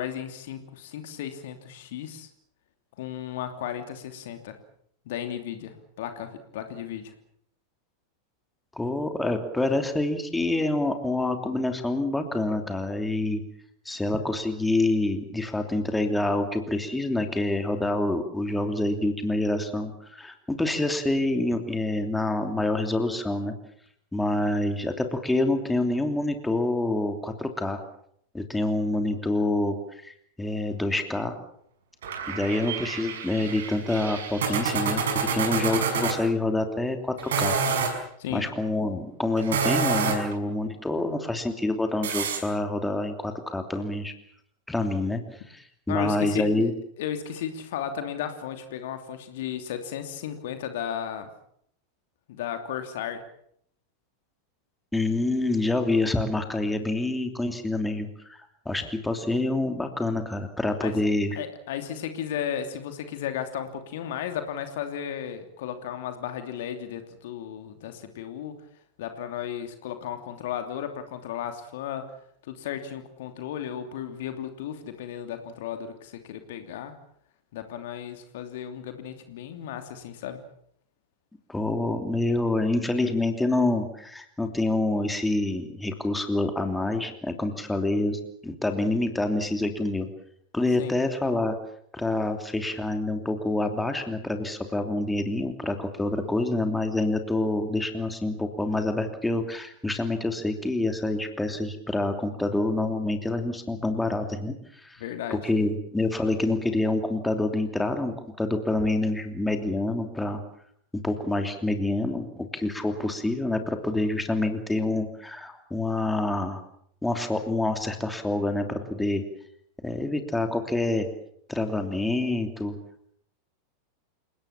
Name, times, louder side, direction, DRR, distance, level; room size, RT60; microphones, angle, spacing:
voice 1, 0.0-2.3 3.0-4.6 5.0-7.1 38.2-38.5 45.9-46.5 47.0-51.3 52.3-53.2 60.8-60.9 61.4-68.5 69.0-72.1 72.4-76.9 77.5-80.4 90.8-90.9 105.0-105.5, left 9 dB, 55° left, 7 dB, 2.9 m, -34 dB
voice 2, 8.8-13.4 13.8-23.5 24.1-27.8 28.3-31.3 32.3-37.6 38.3-44.1 44.7-46.7 54.9-58.4 58.6-61.4 81.5-90.1 90.5-91.5 91.9-105.0 105.3-110.4 110.9-116.6 117.0-119.2 119.8-121.1 121.5-122.8, left 2 dB, 5° left, 6 dB, 2.9 m, -27 dB
sound 1, 32.0-36.2 37.2-37.9 39.4-40.3 42.0-42.4, right 5 dB, 60° right, 5.9 m, -27 dB
28.5 x 19.0 x 7.4 m, 0.68 s
figure-of-eight pair, 90°, 0 cm